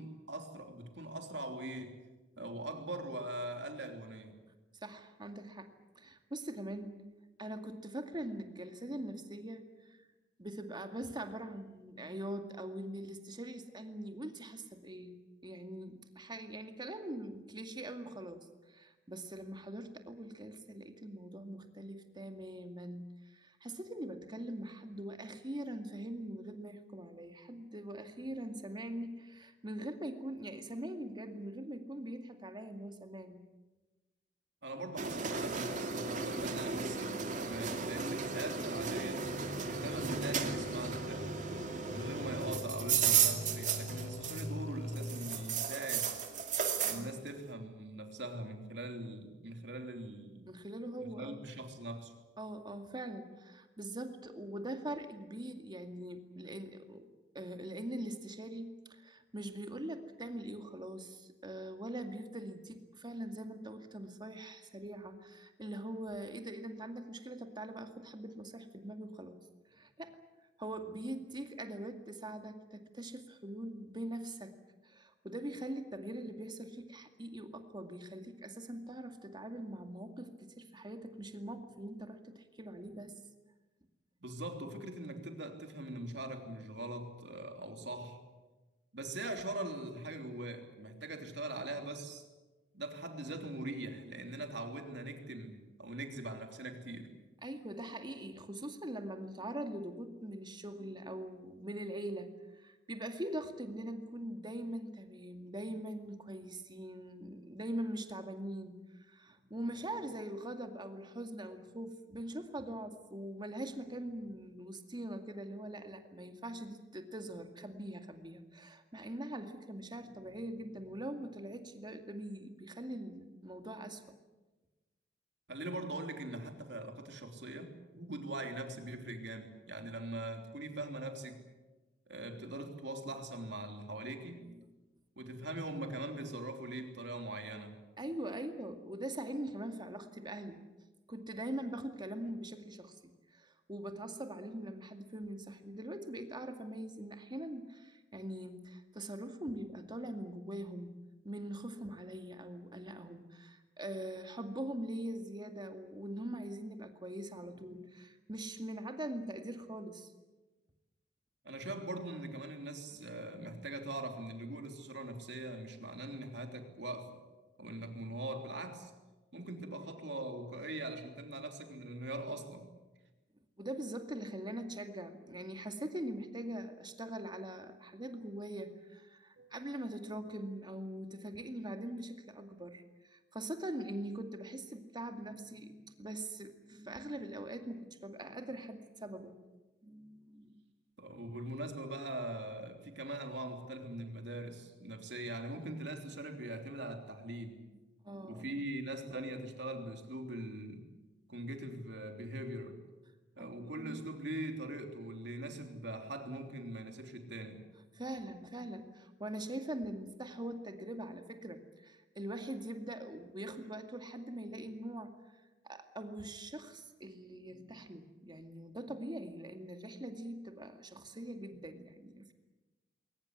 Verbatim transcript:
اسرع بتكون اسرع وايه واكبر واقل الوانيه. صح، عندك حق. بص كمان، أنا كنت فاكرة إن الجلسات النفسية بتبقى بس عبارة عن عياط، أو إن الاستشاري يسألني وأنتي حاسة بإيه، يعني ح... يعني كلام كليشيه أوي وخلاص. بس لما حضرت أول جلسة لقيت الموضوع مختلف تماما. حسيت إني بتكلم مع حد وأخيرا فهمني من غير ما يحكم عليا، حد وأخيرا سمعني من غير ما يكون يعني سمعني بجد، من غير ما يكون بيضحك عليا إن هو سمعني. انا برضه حسيت كده بالظبط لما بدأنا نحس بالفهم، لان الجهاز العاديه بيخلص الناس يسمعنا بجد من غير ما يقاطع او يفهم كلام سريع، لكن الاستشاري دوره الاساسي انه يساعد الناس تفهم نفسها من خلال من خلال ال... من خلاله من هو خلال اه الشخص نفسه. اه اه فعلا، بالظبط. وده فرق كبير يعني، لان آه، لان الاستشاري مش بيقولك تعمل ايه وخلاص، آه، ولا بيفضل يديك فعلا زي ما انت قلت نصايح سريعة، اللي هو ايه ده ايه ده انت عندك مشكلة، طب تعالى بقى خد حبة نصايح في دماغي وخلاص. لا، هو بيديك ادوات تساعدك تكتشف حلول بنفسك. وده بيخلي التغيير اللي بيحصل فيك حقيقي واقوى، بيخليك اساسا تعرف تتعامل مع مواقف كتير في حياتك، مش الموقف اللي انت رحت تحكي له عليه بس. بالظبط، وفكره انك تبدا تفهم ان مشاعرك مش غلط آه، او صح، بس هي اشاره لحاجه جواك محتاجه تشتغل عليها بس. ده في حد ذاته مريح لاننا اتعودنا نكتم او نكذب على نفسنا كتير. أيوة، ده حقيقي، خصوصا لما بنتعرض لضغوط من الشغل أو من العيلة. بيبقى فيه ضغط إننا نكون دايما تمام، دايما كويسين، دايما مش تعبانين. ومشاعر زي الغضب أو الحزن أو الخوف بنشوفها ضعف وملهاش مكان وسطينا كده، اللي هو لأ لأ ما ينفعش دي ت- تظهر، خبيها خبيها. مع إنها على فكرة مشاعر طبيعية جدا، ولو ما طلعتش ده ده بي- بيخلي الموضوع أسوأ. خليني برضه اقول لك ان حتى في العلاقات الشخصيه وجود وعي نفسي بيفرق جامد، يعني لما تكوني فاهمه نفسك آه، بتقدري تتواصلي احسن مع اللي حواليكي، وتفهمي هما كمان بيتصرفوا ليه بطريقه معينه. ايوه ايوه، وده ساعدني كمان في علاقتي باهلي. كنت دايما باخد كلامهم بشكل شخصي وبتعصب عليهم لما حد فيهم ينصحني. دلوقتي بقيت اعرف اميز ان احيانا يعني تصرفهم بيبقى طالع من جواهم، من خوفهم عليا او قلقهم، أه حبهم ليا زيادة، وان هم عايزين نبقى كويسة على طول، مش من عدم تقدير خالص. انا شايف برضه ان كمان الناس آه، محتاجه تعرف ان اللجوء للاستشاره النفسيه مش معناه ان حياتك واقفه او انك منهار، بالعكس ممكن تبقى خطوه وقائيه علشان تمنع نفسك من الانهيار اصلا. وده بالظبط اللي خلاني اتشجع. يعني حسيت اني محتاجة اشتغل على حاجات جوايا قبل ما تتراكم أو تفاجئني بعدين بشكل أكبر، خاصة إني كنت بحس بتعب نفسي، بس في أغلب الأوقات ما كنتش ببقى قادرة أحدد سببه. وبالمناسبة بقى في كمان أنواع مختلفة من المدارس النفسية، يعني ممكن تلاقي استشاري بيعتمد على التحليل، آه وفي ناس تانية تشتغل بأسلوب ال cognitive behavior، وكل أسلوب ليه طريقته واللي يناسب حد ممكن ما يناسبش التاني. فعلا فعلا. وأنا شايفة إن المفتاح هو التجربة على فكرة. الواحد يبدأ وياخد وقته لحد ما يلاقي النوع أو الشخص اللي يرتاح له، يعني وده طبيعي لأن الرحلة دي بتبقى شخصية جدا يعني.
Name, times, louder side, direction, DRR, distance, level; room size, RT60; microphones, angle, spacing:
voice 1, 0.0-2.0 2.4-4.4 34.6-39.3 39.6-41.5 41.9-46.1 46.8-50.5 51.0-52.1 84.2-88.2 88.9-92.3 92.7-97.1 125.5-131.5 132.1-134.4 135.2-137.8 161.4-167.2 167.6-168.9 169.3-172.7 179.4-179.5 191.0-197.6 198.2-200.9 201.3-202.8 203.4-207.7, right 1 dB, 70° right, 5 dB, 3.4 m, -42 dB
voice 2, 4.7-7.0 7.4-10.0 10.4-15.1 15.4-33.4 46.9-47.1 50.5-51.4 52.4-57.1 57.3-69.4 69.7-70.2 70.6-74.6 74.8-83.2 97.4-124.2 134.4-134.7 138.0-140.6 141.1-151.0 151.2-160.1 162.9-163.2 173.6-189.4 189.8-190.6 197.7-198.6 203.4-204.0 207.9-222.3, right 1 dB, 25° right, 7 dB, 2.2 m, -43 dB
tcr sound scape hcfr maelle lc emie donia, 35.0-44.6 44.9-47.0, right 6 dB, 45° right, 2.6 m, -35 dB
sound 1, 39.2-45.5, left 1 dB, 40° left, 3.4 m, -42 dB
21.5 x 19.5 x 9.7 m, 1.1 s
head